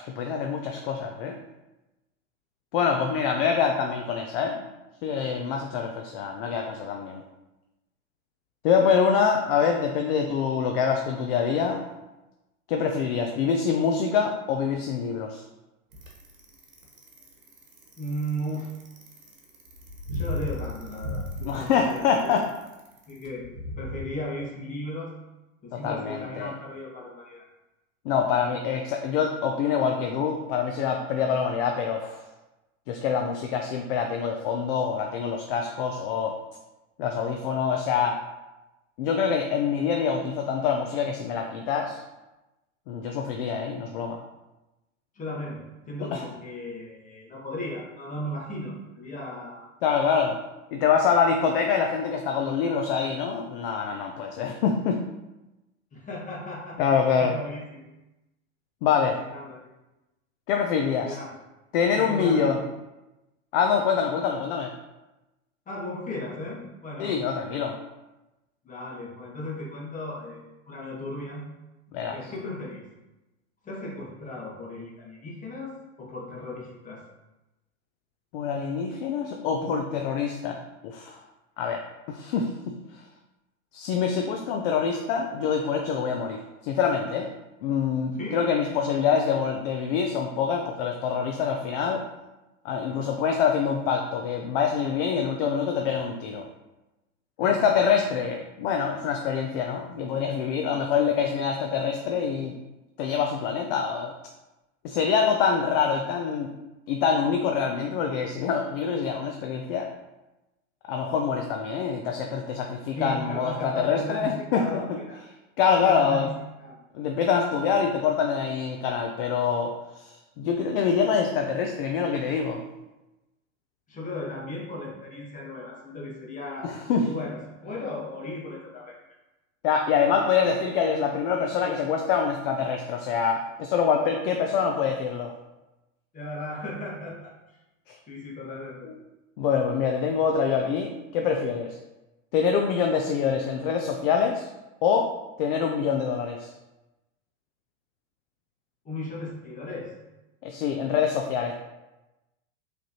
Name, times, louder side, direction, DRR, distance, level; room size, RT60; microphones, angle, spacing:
voice 1, 0.0-1.4 2.7-4.7 5.0-7.2 8.6-11.8 12.7-15.4 21.5-22.5 25.7-26.5 28.0-32.2 32.9-36.4 37.0-38.2 39.0-42.0 42.9-44.2 46.0-46.2 49.8-50.4 50.7-55.0 56.8-57.3 58.8-59.2 60.5-61.2 61.7-62.6 63.5-64.7 67.0-67.8 71.9-72.2 78.3-81.2 81.6-83.0 83.7-87.3 87.6-92.0 92.6-96.5 97.4-102.6 103.0-104.1 104.8-106.5 106.9-109.9 110.9-115.0 115.6-116.3 116.9-122.6 126.6-127.1 129.6-135.4 137.9-138.0 139.4-141.8 142.3-144.5 144.8-145.1 145.4-146.5 150.4-151.5, left 6 dB, 45° left, 3 dB, 0.4 m, -25 dB
Bicycle, 15.9-24.0, left 1 dB, 90° right, 1.1 m, -35 dB
voice 2, 18.0-18.8 20.1-22.4 23.1-23.4 23.8-25.1 25.6-27.4 45.1-49.7 55.9-56.8 57.2-57.9 59.2-59.7 61.0-61.3 62.0-62.7 65.7-67.2 68.6-71.5 72.1-72.8 73.6-77.0 88.1-88.5 92.8-93.0 97.4-97.8 112.9-115.2 115.8-116.3 116.6-116.8 123.9-129.0 136.1-137.6 138.1-138.9 148.8-149.9, left 1 dB, 20° left, -4 dB, 1.3 m, -36 dB
4.7 x 3.2 x 2.8 m, 1.0 s
hypercardioid pair, 105°, 40 cm